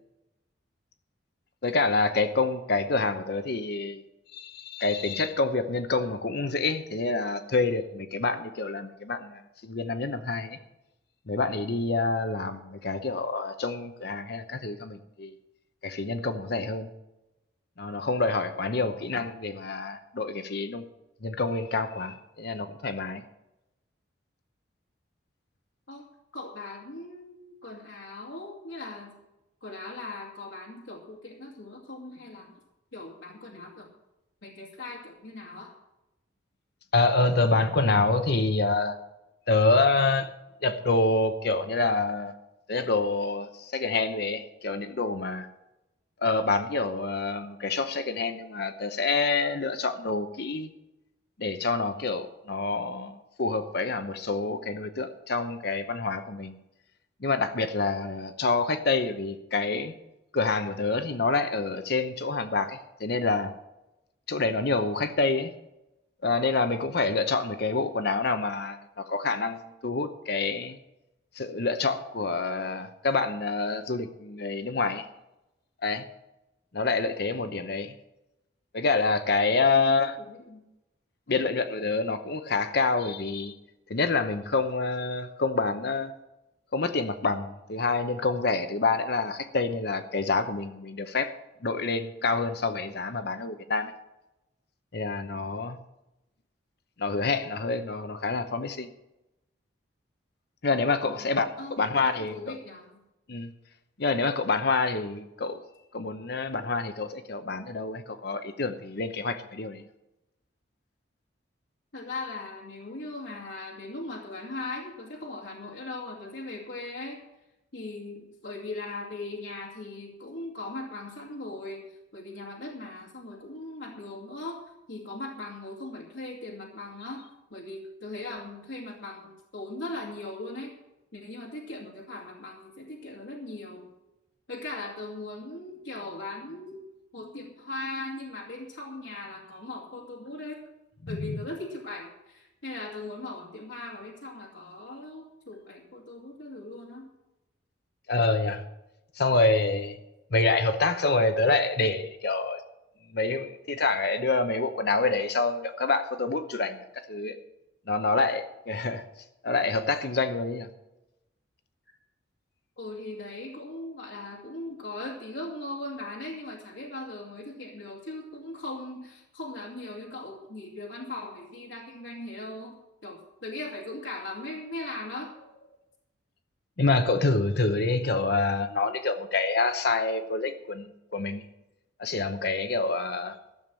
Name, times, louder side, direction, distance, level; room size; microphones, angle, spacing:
voice 1, 1.6-4.0 4.3-10.6 11.3-15.3 15.8-16.9 17.8-20.8 21.2-23.2 36.9-39.0 39.5-40.3 40.6-42.3 42.7-45.5 46.2-50.7 51.4-56.6 57.2-59.9 60.3-63.5 64.3-65.5 66.2-70.8 71.4-75.1 75.8-76.0 76.7-77.9 78.7-80.2 81.3-83.5 83.9-86.1 86.7-91.3 91.6-93.9 94.9-95.8 97.0-98.9 100.6-102.5 103.3-103.5 104.0-105.6 105.9-109.8 141.2-141.4 148.1-148.6 149.2-150.0 150.3-152.6 153.1-157.4 157.9-159.0 159.4-160.7 176.8-181.4 182.0-183.4, left 3 dB, 55° left, 0.8 m, -27 dB
voice 2, 26.3-29.2 29.6-32.6 32.9-33.9 34.4-35.7 79.6-80.6 81.3-81.5 101.0-102.9 111.9-117.3 117.7-124.6 124.9-130.8 131.1-133.9 134.5-136.8 137.1-140.6 141.1-147.1 162.8-175.3, left 2 dB, 85° left, 2.4 m, -39 dB
14.5 x 7.1 x 7.5 m
head